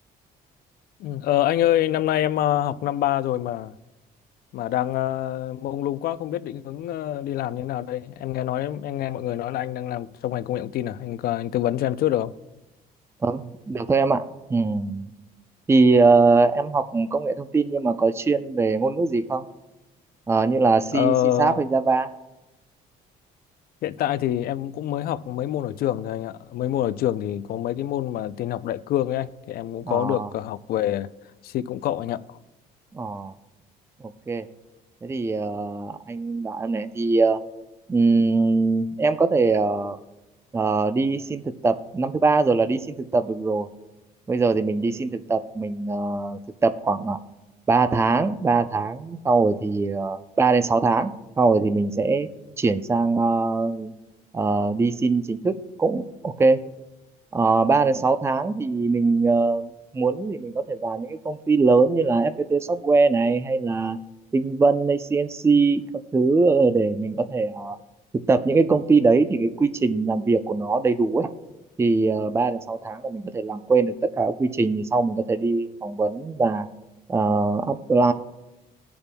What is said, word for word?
Ừ. Ờ, anh ơi, năm nay em ờ, học năm ba rồi mà mà đang ờ, mông lung quá, không biết định hướng ờ, đi làm như thế nào đây. Em nghe nói em nghe mọi người nói là anh đang làm trong ngành công nghệ thông tin à? Anh ờ, anh tư vấn cho em chút được không? Ờ, được thôi em ạ. Ừ. Thì ờ, em học công nghệ thông tin nhưng mà có chuyên về ngôn ngữ gì không? Ờ, như là C, Ờ, C Sharp hay Java? Hiện tại thì em cũng mới học mấy môn ở trường thôi anh ạ. Mấy môn ở trường thì có mấy cái môn mà tin học đại cương ấy anh, thì em cũng Ờ, có được ờ, học về C cộng cộng anh ạ. ờ, ok. Thế thì ờ, anh bảo em này thì ờ, ừm, em có thể ờ, ờ, đi xin thực tập năm thứ ba rồi là đi xin thực tập được rồi. Bây giờ thì mình đi xin thực tập mình ờ, thực tập khoảng uh, ba tháng, ba tháng sau rồi thì uh, ba đến sáu tháng sau rồi thì mình sẽ chuyển sang ờ, ờ, đi xin chính thức cũng ok. Uh, ba đến sáu tháng thì mình ờ, muốn thì mình có thể vào những cái công ty lớn như là ép pê tê Software này hay là Tinh Vân hay xê en xê các thứ ờ, để mình có thể ờ, thực tập những cái công ty đấy thì cái quy trình làm việc của nó đầy đủ ấy thì uh, ba đến sáu tháng là mình có thể làm quen được tất cả các quy trình thì sau mình có thể đi phỏng vấn và uh, apply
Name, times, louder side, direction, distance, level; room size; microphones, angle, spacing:
voice 1, 1.0-3.7 4.5-12.3 20.9-21.6 23.8-31.1 31.4-32.4, left 12 dB, 65° left, 0.5 m, -26 dB
voice 2, 13.2-14.2 14.5-15.1 15.7-19.4 20.3-22.1 29.8-30.3 32.9-33.3 34.0-34.4 35.0-37.4 37.9-40.0 40.5-43.7 44.3-47.2 47.7-52.3 52.6-53.9 54.3-56.6 57.3-64.0 64.3-65.8 66.1-67.8 68.3-71.3 71.8-76.7 77.1-78.1, right 3 dB, 15° right, 0.5 m, -22 dB
20.5 x 6.9 x 2.3 m
cardioid pair, 110°, 17 cm